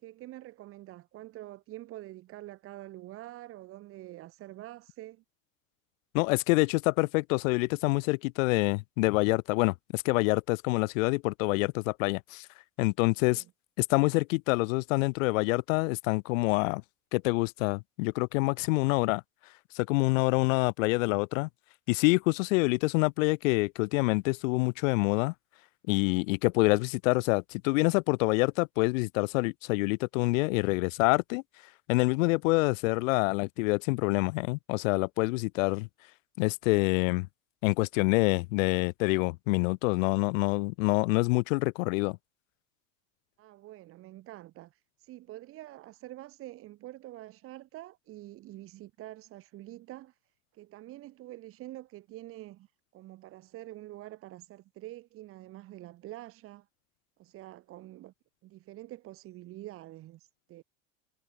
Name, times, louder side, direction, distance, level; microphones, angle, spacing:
voice 1, 0.0-5.2 13.2-13.5 43.4-50.2 50.5-56.7 57.2-58.1 58.4-60.6, right 16 dB, 35° right, 3.6 m, -46 dB
voice 2, 6.1-12.5 12.8-13.4 13.8-16.8 17.1-19.2 19.7-21.5 21.9-25.3 25.9-31.4 31.9-35.9 36.4-37.3 37.6-42.2, left 25 dB, 85° left, 0.5 m, -26 dB
cardioid pair, 175°, 39 cm